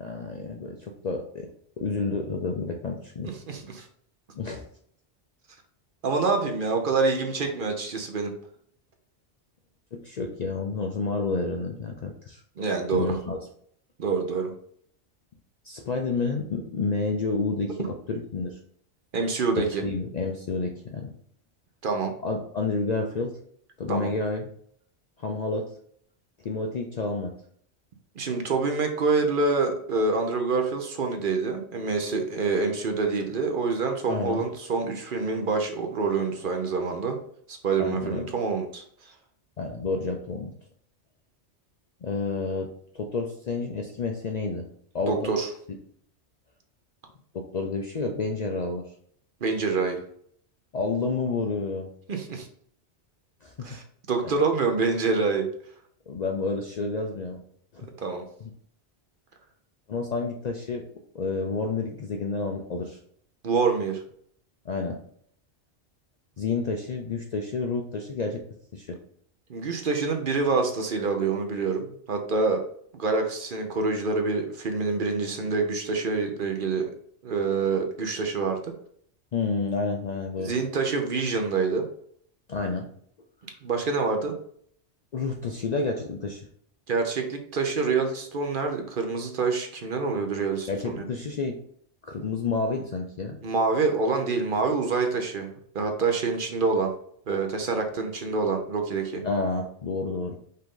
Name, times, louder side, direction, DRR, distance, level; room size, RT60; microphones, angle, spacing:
voice 1, 0.0-3.3 4.4-4.6 6.4-6.5 9.9-12.4 12.9-13.4 15.6-18.6 19.6-21.1 22.2-23.3 23.8-24.5 25.2-25.7 26.4-27.3 34.1-34.5 37.8-38.3 39.6-40.5 42.0-44.7 44.9-45.3 45.7-45.8 47.3-48.9 50.7-51.9 53.4-53.7 54.2-54.3 56.1-57.4 57.7-57.9 58.4-58.5 59.9-60.9 61.1-63.0 64.7-65.0 66.4-68.4 68.7-69.0 79.3-80.5 82.5-82.9 85.1-86.5 90.7-91.6 92.1-93.4 99.2-100.4, left 3 dB, 50° left, 2 dB, 0.5 m, -30 dB
voice 2, 3.5-3.9 6.0-8.3 12.6-13.2 14.0-14.5 19.1-19.8 21.8-22.1 23.9-24.1 28.2-37.2 37.5-38.8 45.1-45.5 49.4-50.0 52.1-52.5 53.6-53.8 54.1-55.5 58.0-58.2 63.4-64.0 69.5-72.6 72.9-76.9 77.2-78.6 80.4-81.9 83.6-84.4 86.9-91.0 93.4-95.5 95.7-96.9 97.3-99.2, right 4 dB, 55° right, 4 dB, 0.8 m, -26 dB
5.5 x 2.6 x 3.7 m, 0.63 s
omnidirectional pair, 1.2 m